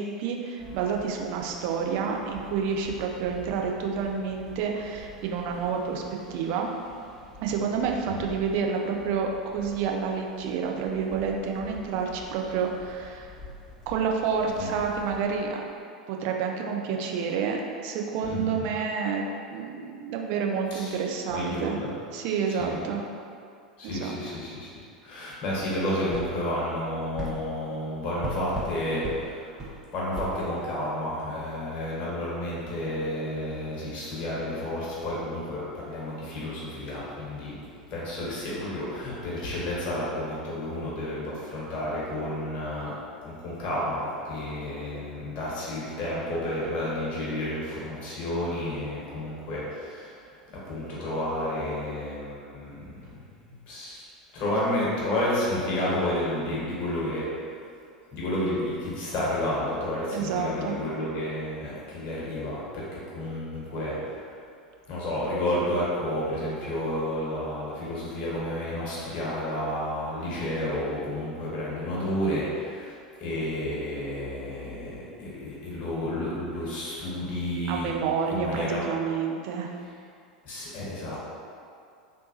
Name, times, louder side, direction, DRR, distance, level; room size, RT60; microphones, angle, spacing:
voice 1, 0.0-6.0 6.3-6.7 7.4-13.3 13.9-15.7 16.1-19.2 19.5-21.8 22.1-23.0 23.8-24.2 60.1-60.7 77.7-79.7, right 6 dB, 45° right, 1 dB, 0.4 m, -29 dB
sound 1, 0.6-15.7, left 1 dB, 5° left, 0.9 m, -48 dB
voice 2, 18.2-18.5 20.7-21.0 21.3-21.9 22.5-22.8 23.8-24.7 25.0-29.6 29.9-37.5 37.9-42.9 43.2-50.4 50.7-52.9 53.4-54.0 54.3-57.6 58.1-64.4 64.9-72.9 73.2-77.9 78.3-78.8 80.4-81.2, left 1 dB, 40° left, -7 dB, 1.0 m, -31 dB
sound 2, 26.1-26.3 27.2-27.3 28.2-28.7 29.0-29.2 29.6-29.7 30.1-30.3, right 1 dB, 15° right, 0.7 m, -34 dB
Slam, 36.1-40.7, left 1 dB, 80° left, 0.4 m, -49 dB
3.3 x 2.7 x 2.7 m, 2.4 s
figure-of-eight pair, 85°, 4 cm